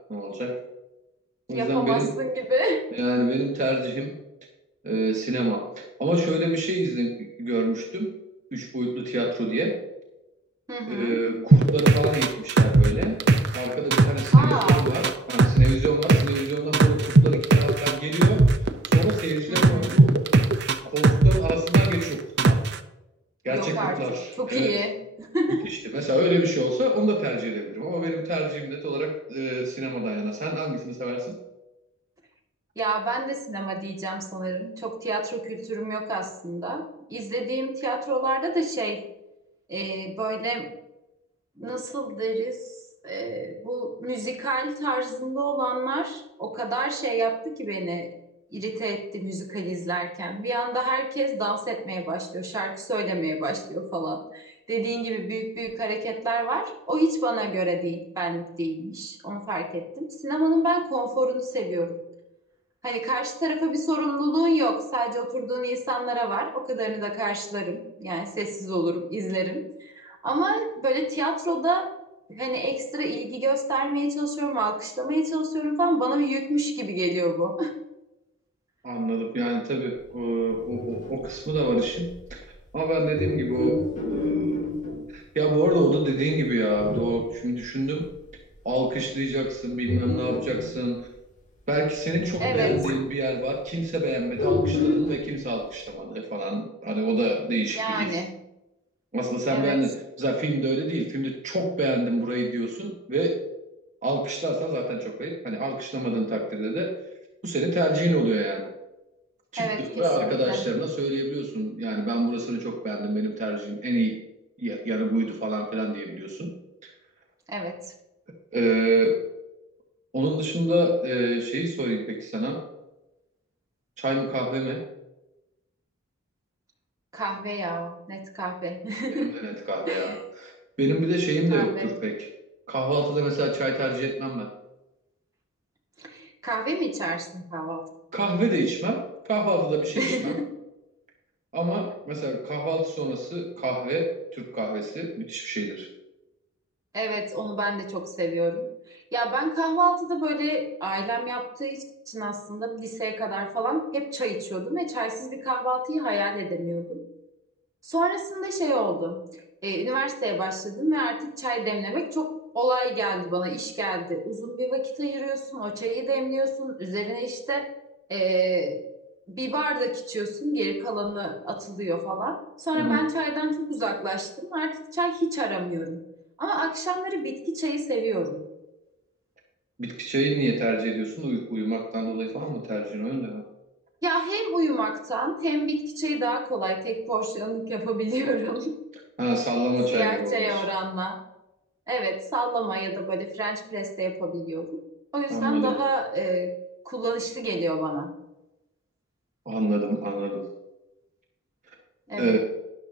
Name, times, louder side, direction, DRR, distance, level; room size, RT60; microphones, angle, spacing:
voice 1, 0.1-0.6 1.5-2.1 2.9-4.1 4.8-8.1 8.5-9.7 10.9-13.2 13.5-18.5 18.9-20.1 20.8-22.6 23.4-24.8 25.6-31.4 78.8-82.4 82.7-84.7 85.1-88.1 88.6-91.1 91.7-98.2 99.1-103.4 104.0-106.9 107.4-108.7 109.5-114.2 114.6-116.5 116.8-116.9 118.5-119.2 120.1-122.6 124.0-124.8 129.1-130.5 130.8-132.3 132.7-134.5 138.1-140.4 141.5-145.9 172.7-173.0 179.8-183.4 189.2-190.6 195.3-195.8 199.4-200.4 202.2-202.4, right 1 dB, 35° right, -1 dB, 1.5 m, -27 dB
voice 2, 1.5-2.8 10.7-11.2 14.3-14.8 19.5-20.0 23.5-24.0 24.4-25.7 32.8-39.0 39.7-40.7 41.6-42.6 43.0-48.1 48.5-62.0 62.8-71.9 72.3-77.7 92.4-92.7 97.7-98.3 99.5-99.8 109.6-110.7 117.5-117.8 127.1-129.3 129.9-130.2 131.5-132.0 136.0-137.8 140.0-140.5 146.9-157.0 157.8-159.2 159.6-162.3 162.5-167.7 168.1-168.8 169.3-176.0 176.4-178.4 184.0-188.8 189.9-191.2 191.9-194.7 195.1-196.5 196.9-198.1 202.1-202.4, right 1 dB, 15° right, -2 dB, 2.0 m, -28 dB
sound 1, 11.5-13.6 13.9-16.4 16.7-19.2 19.5-22.1 22.4-22.7, right 3 dB, 55° right, 0.8 m, -17 dB
sound 2, 80.5-85.1 85.7-85.8 86.2-86.3 86.7-87.4 87.6-87.7 87.9-88.3 88.8-89.0 89.5-90.8 91.7-91.8 92.1-93.1 94.3-95.4, left 2 dB, 40° left, 2.6 m, -28 dB
13.0 x 11.0 x 2.8 m, 0.93 s
head